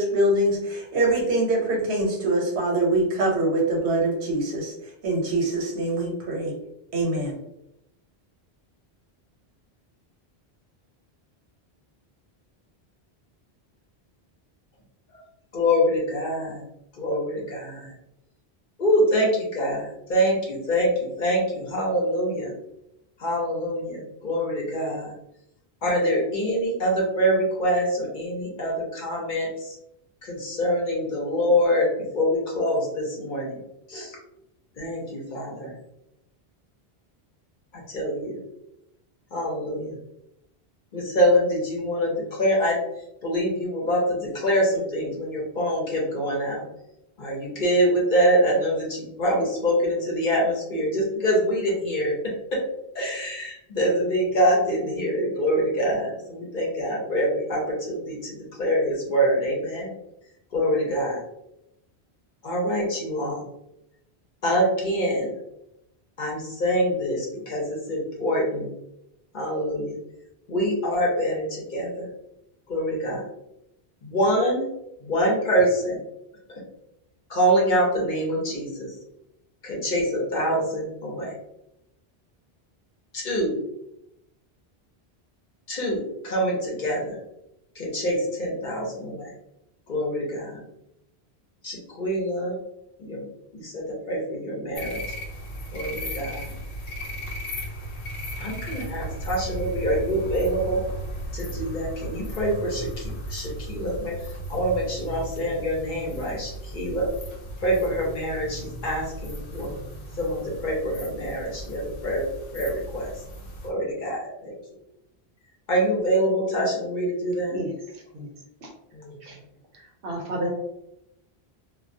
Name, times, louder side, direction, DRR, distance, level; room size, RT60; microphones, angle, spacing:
voice 1, 0.0-4.7 5.0-6.5 6.9-7.3, right 1 dB, 85° right, -1 dB, 1.0 m, -24 dB
voice 2, 15.5-16.6 16.9-17.9 18.8-22.5 23.2-25.1 25.8-29.8 30.2-31.9 32.1-33.6 33.9-34.2 34.8-35.7 37.7-38.4 39.3-40.0 40.9-42.8 43.2-46.6 47.2-52.2 52.5-52.6 52.9-59.9 60.5-61.2 62.4-63.4 64.4-65.3 66.2-68.7 69.3-70.0 70.5-72.1 72.7-73.3 74.0-74.6 75.0-76.0 77.3-79.0 79.6-81.3 83.1-83.6 85.7-87.2 87.7-89.3 89.9-90.6 91.6-92.6 93.0-93.2 93.5-95.0 95.7-96.5 98.4-100.8 101.3-107.1 107.6-109.7 110.1-112.3 112.5-113.2 113.6-114.5 115.7-117.6 118.9-119.1, equal, 55° left, -3 dB, 0.8 m, -25 dB
sound 1, 94.7-113.7, right 1 dB, 90° left, 0.9 m, -36 dB
voice 3, 120.0-120.5, right 1 dB, 65° right, 0 dB, 0.8 m, -30 dB
2.2 x 2.2 x 2.5 m, 0.83 s
omnidirectional pair, 1.1 m